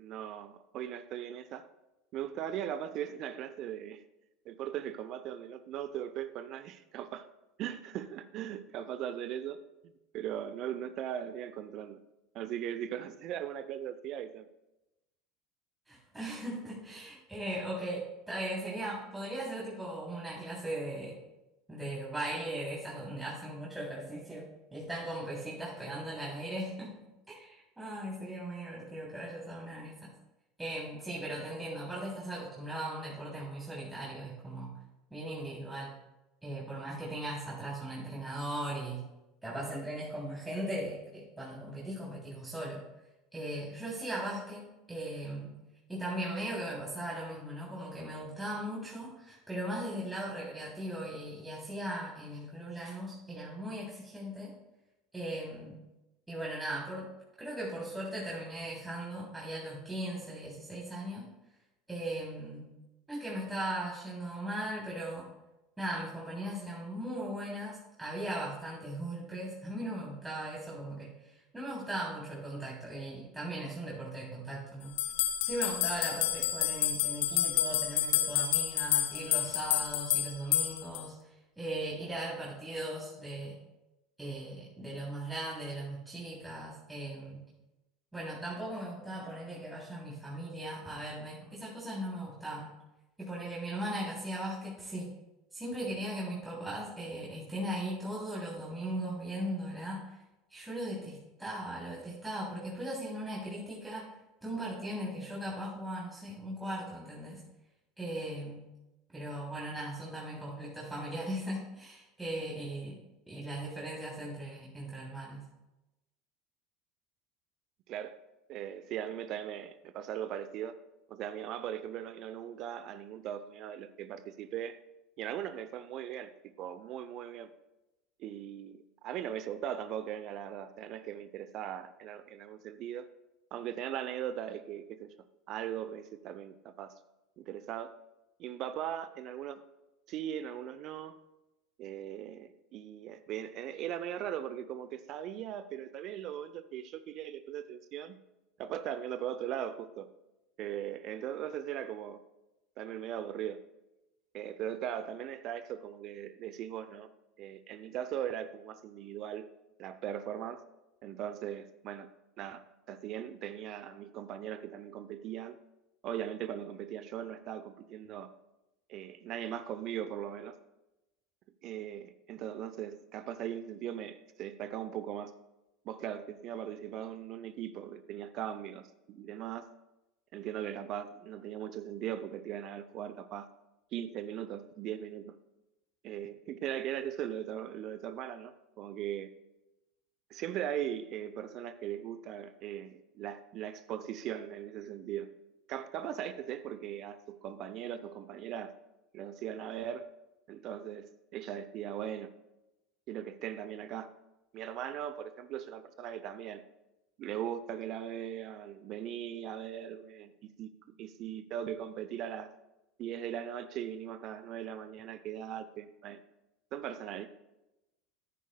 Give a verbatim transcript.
No, hoy no estoy en esa. Me gustaría capaz si hubiese una clase de deportes de combate donde no, no te golpees con nadie, capaz, capaz de hacer eso, pero no, no estaría encontrando. Así que si conoces alguna clase así, avísame. Eh, ok, está bien, sería, podría ser tipo una clase de, de baile de esas donde hacen mucho ejercicio y están con pesitas pegando en el aire. Ay, sería muy divertido que vayas a una de esas. Eh, sí, pero te entiendo. Aparte estás acostumbrado a un deporte muy solitario, es como bien individual. Eh, por más que tengas atrás un entrenador y capaz entrenes con más gente, eh, cuando competís, competís vos solo. Eh, yo hacía básquet eh, y también medio que me pasaba lo mismo, ¿no? Como que me gustaba mucho, pero más desde el lado recreativo y, y hacía en el Club Lanús, era muy exigente. eh, y bueno, nada, por- creo que por suerte terminé dejando ahí a los quince dieciséis años. Eh, no es que me estaba yendo mal, pero nada, mis compañeras eran muy buenas, había bastantes golpes, a mí no me gustaba eso, como que no me gustaba mucho el contacto y también es un deporte de contacto, ¿no? Sí me gustaba la parte de jugar en, en equipo, tener mi grupo de amigas, ir los sábados y los domingos, eh, ir a ver partidos de, eh, de los más grandes, de las más chicas. Eh, bueno, tampoco me gustaba ponerle que vaya mi familia a verme. Esas cosas no me gustaban. Y ponerle mi hermana que hacía básquet, sí. Siempre quería que mis papás eh, estén ahí todos los domingos viéndola. Y yo lo detestaba, lo detestaba, porque después hacían una crítica de un partido en el que yo capaz jugaba, no sé, un cuarto, ¿entendés? Eh, pero bueno, nada, son también conflictos familiares eh, y, y las diferencias entre, entre hermanos. Claro, eh, sí, a mí me, también me, me pasa algo parecido. O sea, mi mamá, por ejemplo, no vino nunca a ningún torneo de los que participé y en algunos me fue muy bien, tipo, muy, muy bien. Y a mí no me hubiese gustado tampoco que venga, la verdad. O sea, no es que me interesaba en, al- en algún sentido. Aunque tener la anécdota de que, qué sé yo, algo me hubiese también capaz interesado. Y mi papá en algunos sí, en algunos no. Eh, y eh, bien, eh, era medio raro porque como que sabía, pero también en los momentos que yo quería que le preste atención, capaz estaba mirando para otro lado justo. Eh, entonces era como también medio aburrido. Eh, pero claro, también está eso como que decís vos, ¿no? Eh, en mi caso era como más individual la performance, entonces, bueno, nada, o sea, si bien tenía a mis compañeros que también competían, obviamente cuando competía yo no estaba compitiendo eh, nadie más conmigo por lo menos. Eh, entonces, capaz ahí en ese sentido me, se destacaba un poco más. Vos, claro, que encima participabas en un equipo, que tenías cambios y demás, entiendo que capaz no tenía mucho sentido porque te iban a ver jugar capaz quince minutos, diez minutos. Eh, que era, que era eso lo de tu, lo de tu hermana, ¿no? Como que siempre hay eh, personas que les gusta eh, la, la exposición en ese sentido. Cap- capaz a veces es porque a sus compañeros o compañeras los iban a ver, entonces ella decía, bueno, quiero que estén también acá. Mi hermano, por ejemplo, es una persona que también le gusta que la vean, vení a verme, y si, y si tengo que competir a las diez de la noche y vinimos a las nueve de la mañana, quédate. Bueno, son personales.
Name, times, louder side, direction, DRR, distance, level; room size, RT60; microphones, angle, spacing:
voice 1, 0.0-1.7 2.1-4.0 4.5-7.3 7.6-9.6 10.1-12.0 12.3-14.5 117.9-118.2 118.5-120.8 121.1-124.8 125.2-126.3 126.6-127.5 128.2-133.1 133.5-135.1 135.5-136.9 137.4-137.9 138.4-139.6 140.1-141.1 141.8-148.2 148.6-150.1 150.6-152.2 152.8-153.6 154.3-157.1 157.4-159.5 159.8-160.6 161.0-162.1 162.4-165.6 166.0-168.3 168.9-170.6 171.6-175.3 175.8-179.7 180.3-183.5 183.9-185.4 186.0-189.3 190.3-195.3 195.7-198.7 199.1-200.1 200.5-202.3 203.1-204.1 204.5-206.6 207.2-210.7 211.0-212.5 213.0-216.2 216.7-217.3, right 10 dB, 50° right, 13 dB, 0.5 m, -39 dB
voice 2, 15.9-21.2 21.7-26.9 27.3-30.1 30.6-34.7 35.1-35.9 36.4-39.0 39.4-42.8 43.3-45.6 45.9-54.5 55.1-55.8 56.3-57.1 57.4-61.3 61.9-62.7 63.1-65.3 65.8-75.0 75.4-81.2 81.6-83.6 84.2-87.4 88.1-92.7 93.2-95.1 95.5-100.2 100.5-104.1 104.4-107.4 108.0-108.7 109.1-113.0 113.3-115.4, right 1 dB, 10° right, -6 dB, 3.0 m, -38 dB
sound 1, 75.0-81.0, left 12 dB, 65° left, 0.6 m, -29 dB
14.0 x 10.0 x 2.2 m, 0.96 s
figure-of-eight pair, 75°, 0 cm